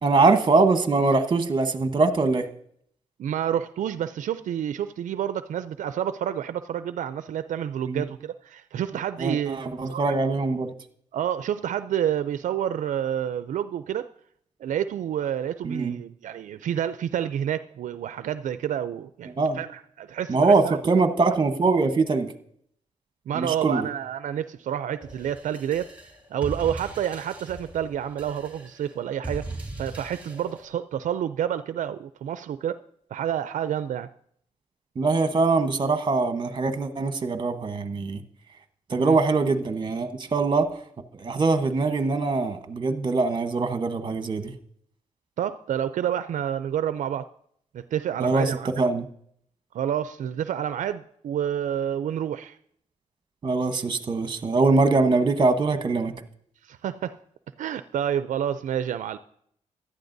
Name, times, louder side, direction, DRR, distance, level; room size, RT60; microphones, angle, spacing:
voice 1, 0.0-2.5 7.9-8.0 9.2-10.7 15.6-16.0 19.4-19.6 20.3-22.3 23.3-23.9 35.0-38.2 38.9-40.7 41.1-44.5 48.2-49.1 53.4-56.1, right 3 dB, 35° right, 9 dB, 1.1 m, -23 dB
voice 2, 3.2-10.0 11.1-14.1 14.6-20.8 23.3-25.9 26.3-29.5 29.8-32.8 33.1-34.1 39.0-39.2 45.4-47.3 47.7-48.7 49.7-52.6 56.6-57.2 57.6-59.2, right 10 dB, 75° right, 12 dB, 0.4 m, -29 dB
sound 1, 25.0-30.6, right 2 dB, 10° right, 2.8 m, -39 dB
16.5 x 11.5 x 2.6 m, 0.67 s
cardioid pair, 100°, 13 cm